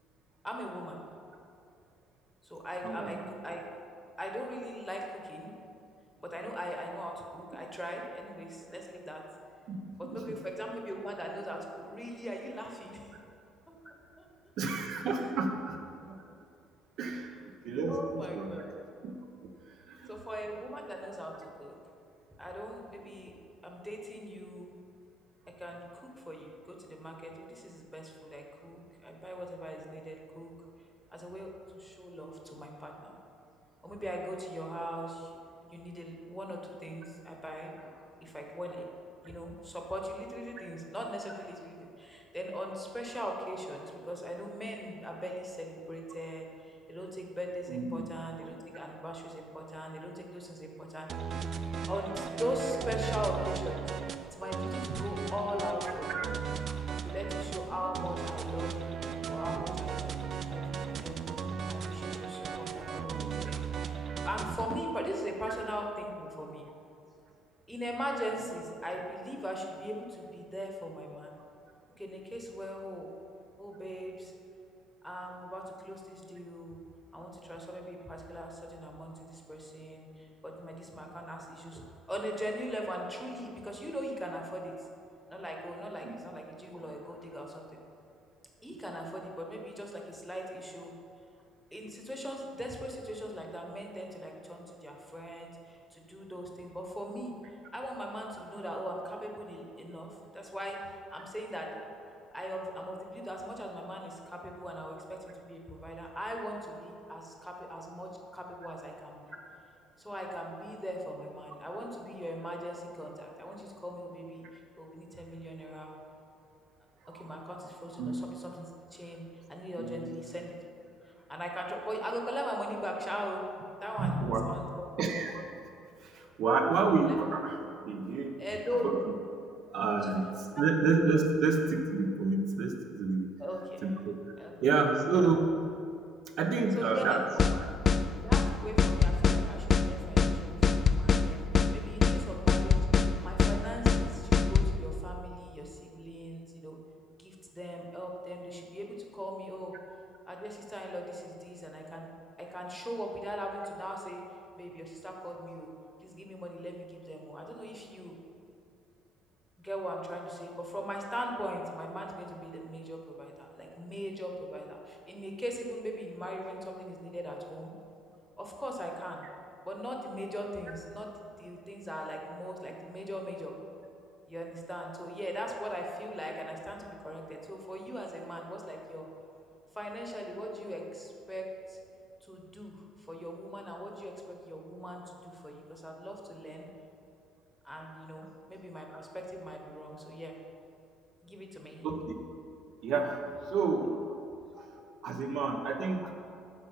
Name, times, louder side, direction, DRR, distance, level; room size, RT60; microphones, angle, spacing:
voice 1, 0.4-1.0 2.4-3.7 4.2-5.5 6.2-9.2 10.0-13.1 13.7-14.3 17.0-17.3 17.9-18.7 20.1-21.7 22.4-23.3 23.6-24.7 25.5-30.5 31.1-33.1 33.8-35.3 35.6-38.9 39.2-51.3 51.9-56.3 57.0-60.2 60.5-60.7 61.0-66.7 67.7-71.4 72.0-73.1 73.6-74.3 75.0-76.8 77.1-84.7 85.3-87.8 88.6-90.9 91.7-101.7 102.0-109.5 110.0-114.5 114.8-116.0 117.1-118.7 118.9-119.2 119.5-120.5 121.0-123.5 123.8-124.2 124.4-124.9 127.1-127.2 128.4-128.9 130.0-130.1 130.6-130.7 133.4-133.9 134.4-134.5 135.2-135.3 136.7-137.2 138.2-141.5 141.7-142.9 143.2-146.8 147.2-149.7 150.3-152.1 152.4-155.7 156.0-158.2 159.6-167.7 168.4-169.2 169.6-173.5 174.3-179.1 179.7-181.8 182.2-186.7 187.6-190.4 191.2-191.9 194.5-194.6 196.0-196.1, equal, ahead, 0 dB, 1.1 m, -40 dB
voice 2, 2.8-3.3 9.7-10.4 14.6-15.8 16.1-16.2 17.0-17.3 17.6-18.6 19.0-19.2 19.7-20.1 47.7-48.2 54.9-55.0 56.1-56.3 86.0-86.2 117.0-117.2 118.0-118.2 119.8-120.1 124.0-124.5 125.0-125.4 126.0-127.6 127.8-128.4 128.8-129.0 129.7-133.3 133.8-134.1 134.6-135.4 136.4-137.2 191.8-192.2 192.8-194.0 195.0-196.1, right 4 dB, 55° right, 4 dB, 0.8 m, -30 dB
sound 1, 51.1-64.8, right 6 dB, 35° right, 0.4 m, -37 dB
sound 2, 137.4-137.6 137.9-138.0 138.3-138.5 138.8-139.4 139.7-139.9 140.2-140.3 140.6-141.2 141.5-141.7 142.0-142.2 142.5-143.1 143.4-143.6 143.9-144.0 144.3-144.7, left 6 dB, 30° left, 0.4 m, -23 dB
9.9 x 6.4 x 5.7 m, 2.5 s
cardioid pair, 165°, 0 cm